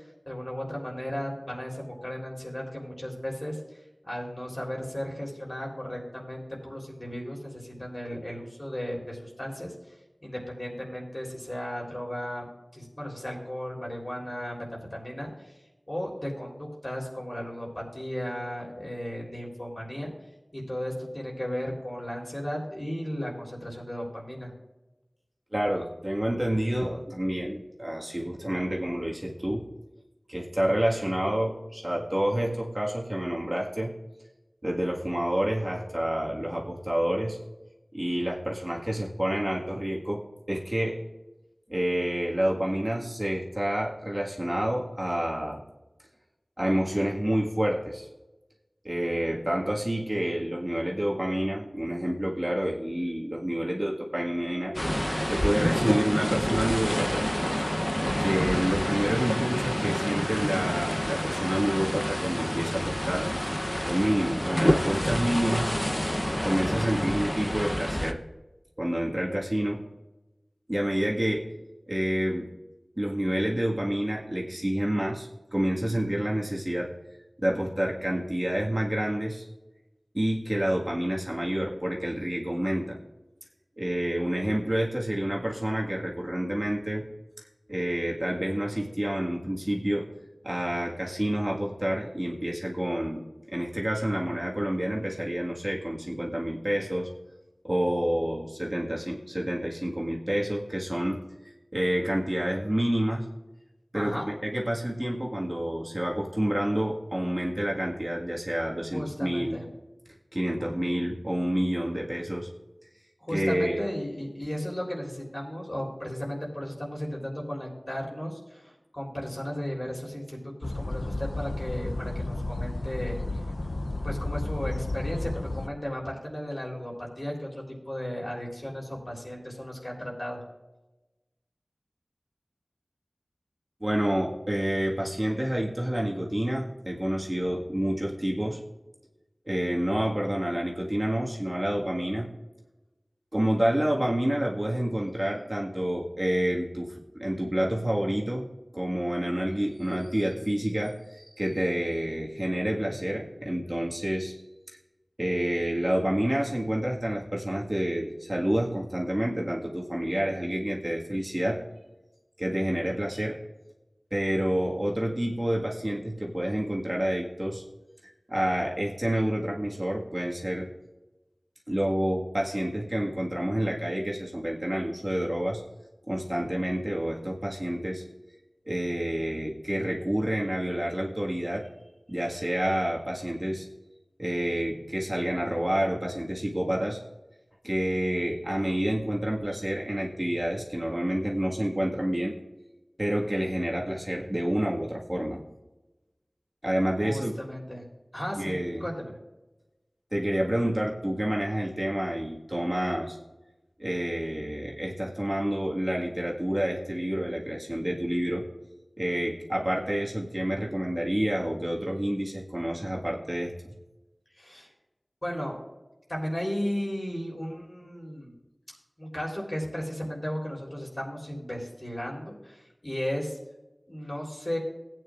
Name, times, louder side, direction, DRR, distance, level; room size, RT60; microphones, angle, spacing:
voice 1, 0.3-3.6 4.0-9.7 10.2-14.7 14.9-15.5 15.9-20.1 20.5-24.5 103.9-104.3 108.9-109.6 113.2-123.2 124.0-130.4 197.0-197.8 198.1-199.2 214.3-214.7 215.2-215.6 216.1-218.3 219.0-223.4 223.9-224.6, equal, 40° left, -2 dB, 3.7 m, -35 dB
voice 2, 25.5-29.6 30.3-33.9 34.6-37.4 37.9-41.0 41.7-45.6 46.6-48.1 48.8-54.8 55.3-57.3 58.2-63.3 63.8-65.7 66.4-68.2 68.8-69.8 70.7-71.4 71.9-72.5 73.0-76.9 77.4-79.5 80.1-83.0 83.8-87.0 87.7-90.1 90.4-93.2 93.5-97.1 97.6-101.2 101.7-103.3 103.9-109.6 110.3-112.5 113.3-113.8 133.8-138.6 139.5-142.3 143.3-148.4 148.7-154.3 155.2-161.6 162.4-163.4 164.1-167.6 168.3-170.7 171.7-175.6 176.1-178.0 178.7-181.7 182.1-183.7 184.2-187.0 187.6-192.3 193.0-195.4 196.6-197.4 198.4-198.8 200.1-203.2 203.8-208.4 209.0-213.5, right 1 dB, 30° right, -2 dB, 1.7 m, -28 dB
sound 1, 54.7-68.1, equal, 20° left, 0.8 m, -28 dB
sound 2, 120.6-125.7, left 2 dB, 85° left, 0.6 m, -32 dB
18.0 x 9.2 x 2.5 m, 1.0 s
wide cardioid pair, 40°, 0 cm